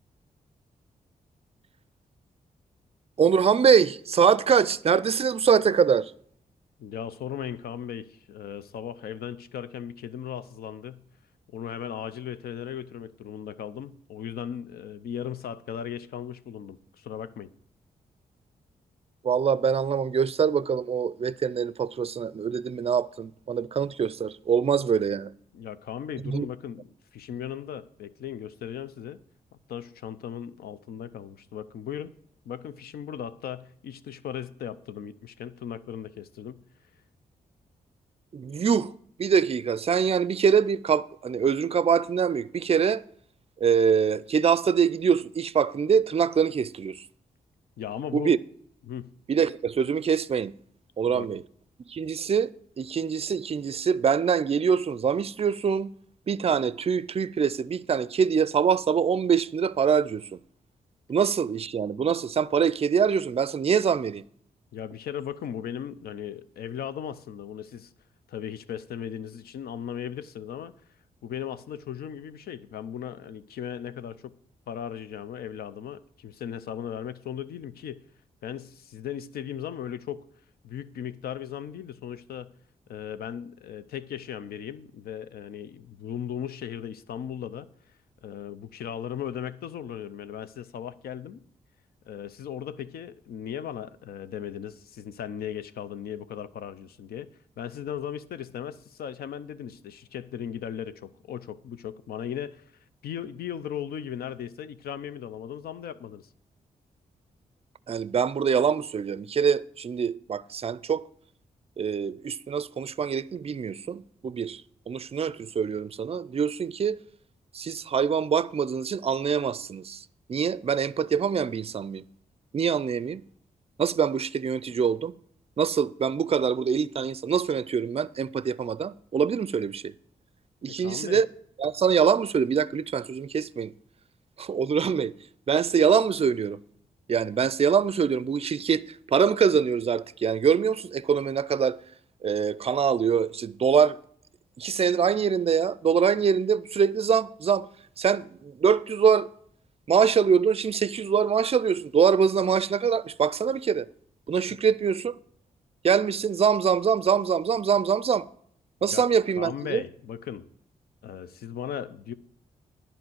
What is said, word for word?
Onurhan Bey, saat kaç? Neredesiniz bu saate kadar? Ya sormayın Kaan Bey. Ee, sabah evden çıkarken bir kedim rahatsızlandı. Onu hemen acil veterinere götürmek durumunda kaldım. O yüzden e, bir yarım saat kadar geç kalmış bulundum. Kusura bakmayın. Vallahi ben anlamam. Göster bakalım o veterinerin faturasını. Ödedin mi, ne yaptın? Bana bir kanıt göster. Olmaz böyle yani. Ya Kaan Bey durun bakın. Fişim yanında. Bekleyin göstereceğim size. Hatta şu çantamın altında kalmıştı. Bakın buyurun. Bakın fişim burada. Hatta iç dış parazit de yaptırdım gitmişken. Tırnaklarını da kestirdim. Yuh! Bir dakika. Sen yani bir kere bir kap, hani özrün kabahatinden büyük. Bir kere e, kedi hasta diye gidiyorsun. İş vaktinde tırnaklarını kestiriyorsun. Ya ama Bu bu... bir. Hı, Bir dakika, sözümü kesmeyin. Onuran buyurun. Bey. İkincisi, ikincisi, ikincisi benden geliyorsun, zam istiyorsun. Bir tane tüy, tüy piresi, bir tane kediye sabah sabah on beş bin lira para harcıyorsun. Bu nasıl iş yani? Bu nasıl? Sen parayı kediye harcıyorsun. Ben sana niye zam vereyim? Ya bir kere bakın bu benim hani evladım aslında. Bunu siz tabii hiç beslemediğiniz için anlamayabilirsiniz ama bu benim aslında çocuğum gibi bir şey. Ben buna hani kime ne kadar çok para harcayacağımı evladıma kimsenin hesabını vermek zorunda değilim ki ben sizden istediğim zam öyle çok büyük bir miktar bir zam değildi. Sonuçta e, ben e, tek yaşayan biriyim ve hani bulunduğumuz şehirde İstanbul'da da e, bu kiralarımı ödemekte zorlanıyorum. Yani ben size sabah geldim. Ee, siz orada peki niye bana e, demediniz? Sizin sen niye geç kaldın, niye bu kadar para harcıyorsun diye. Ben sizden zam ister istemez siz sadece hemen dediniz işte şirketlerin giderleri çok, o çok, bu çok. Bana yine bir, yıl- bir yıldır olduğu gibi neredeyse ikramiyemi de alamadım, zam da yapmadınız. Yani ben burada yalan mı söylüyorum? Bir kere şimdi bak, sen çok e, üstü nasıl konuşman gerektiğini bilmiyorsun. Bu bir. Onu şuna ötürü söylüyorum sana. Diyorsun ki siz hayvan bakmadığınız için anlayamazsınız. Niye? Ben empati yapamayan bir insan mıyım? Niye anlayamayayım? Nasıl ben bu şirketin yönetici oldum? Nasıl ben bu kadar burada elli tane insan nasıl yönetiyorum ben empati yapamadan? Olabilir mi söyle bir şey? E Kaan İkincisi Bey, de ben sana yalan mı söylüyorum? Bir dakika, lütfen sözümü kesmeyin. Onuran Bey, ben size yalan mı söylüyorum? Yani ben size yalan mı söylüyorum? Bu şirket para mı kazanıyoruz artık? Yani görmüyor musunuz ekonomi ne kadar e, kana alıyor? İşte dolar iki senedir aynı yerinde ya. Dolar aynı yerinde, sürekli zam zam. Sen dört yüz dolar maaş alıyordun, şimdi sekiz yüz dolar maaş alıyorsun. Dolar bazında maaş ne kadar artmış? Baksana bir kere. Buna şükretmiyorsun. Gelmişsin zam zam zam zam zam zam zam zam zam. Nasıl zam ya yapayım ben Kaan size? Bey bakın e, siz bana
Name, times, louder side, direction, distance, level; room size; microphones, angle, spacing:
voice 1, 3.2-6.1 19.2-25.3 26.2-26.5 38.3-38.9 39.2-43.0 43.6-47.1 48.1-48.4 49.3-50.5 51.0-51.4 51.9-52.5 52.8-55.9 56.3-60.4 61.1-64.2 107.9-111.0 111.8-114.6 114.9-117.0 117.5-122.1 122.5-123.2 123.8-125.1 125.6-129.9 130.6-131.3 131.6-133.7 134.4-135.1 135.5-136.6 137.1-141.8 142.2-144.0 144.6-147.7 148.0-149.3 149.9-153.9 154.3-155.2 155.8-158.3 158.8-159.8, right 7 dB, 40° right, 0.4 m, -24 dB
voice 2, 6.8-11.0 11.5-17.5 25.5-26.8 27.1-29.2 29.7-32.1 32.4-36.6 47.8-48.3 48.8-49.1 51.1-51.3 64.7-67.9 68.3-70.7 71.2-74.3 74.7-78.0 78.4-80.2 80.6-82.5 82.9-87.7 88.2-91.4 92.0-97.3 97.6-102.6 103.0-106.3 130.7-131.2 154.5-154.6 158.8-159.0 159.4-160.5 161.0-162.1, left 9 dB, 80° left, 0.5 m, -37 dB
10.5 x 4.4 x 7.8 m
supercardioid pair, 50°, 16 cm